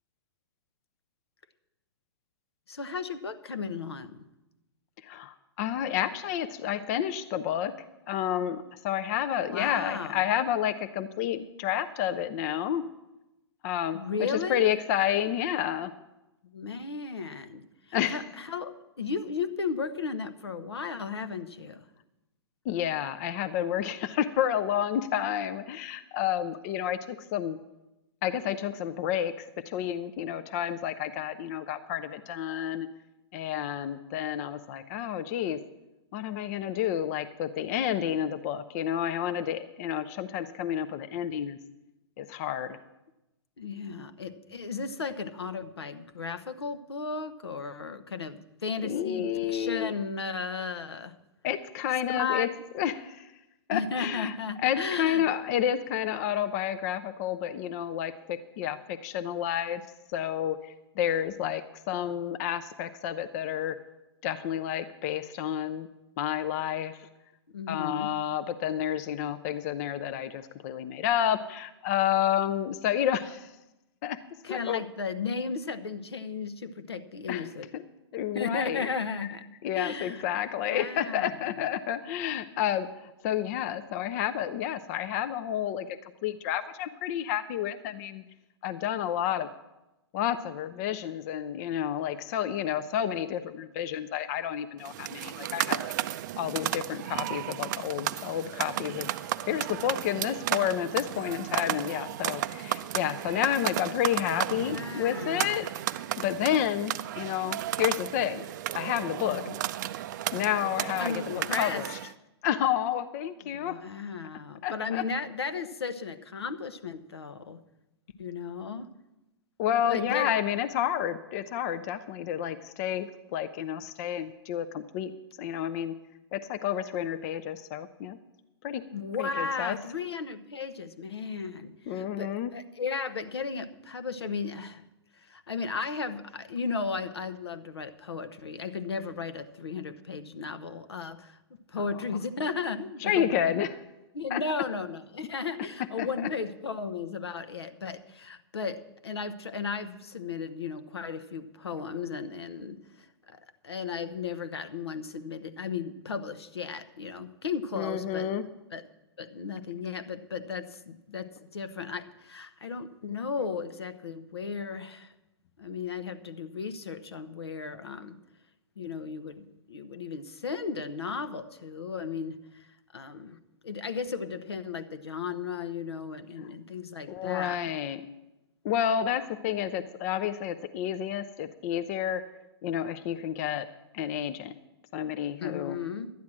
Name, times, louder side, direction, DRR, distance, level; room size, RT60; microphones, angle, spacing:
voice 1, 2.7-4.3 9.5-10.3 13.9-14.7 16.5-17.6 17.9-21.9 43.6-51.1 52.1-52.5 53.7-55.2 67.5-68.1 74.4-77.7 78.3-79.4 79.7-80.2 80.7-81.3 104.6-105.5 109.2-109.6 111.0-111.8 113.4-117.6 118.2-118.9 119.9-120.3 128.9-134.8 135.1-141.4 141.7-143.6 144.1-158.3 158.7-158.8 159.2-165.1 165.6-168.2 168.8-172.7 172.9-173.4 173.6-177.6 185.4-186.1, left 5 dB, 70° left, 11 dB, 0.8 m, -35 dB
voice 2, 5.0-7.7 8.1-12.8 13.6-15.9 17.9-18.2 22.7-27.6 28.2-32.9 33.3-35.6 36.1-41.6 42.2-42.8 48.8-49.9 51.4-52.5 52.7-53.3 53.7-54.3 54.6-59.8 60.1-63.8 64.2-65.9 66.2-67.1 67.7-73.5 74.0-74.2 74.5-74.8 77.3-77.4 77.7-77.8 78.1-78.9 79.6-88.2 88.6-89.5 90.1-95.9 96.4-99.1 99.5-105.7 106.1-108.4 108.7-109.4 110.3-112.0 112.4-113.8 114.6-115.0 119.6-125.1 125.4-125.9 126.3-128.2 128.6-128.8 129.2-129.8 131.9-132.5 143.0-143.7 144.3-144.4 146.0-146.3 157.7-158.4 177.1-178.2 178.6-182.2 182.6-183.7 183.9-184.5 184.9-185.8, left 10 dB, 40° left, 10 dB, 0.5 m, -30 dB
sound 1, 94.8-112.1, right 13 dB, 45° right, 0.4 m, -34 dB
12.0 x 9.4 x 6.1 m, 0.97 s
figure-of-eight pair, 110°, 14 cm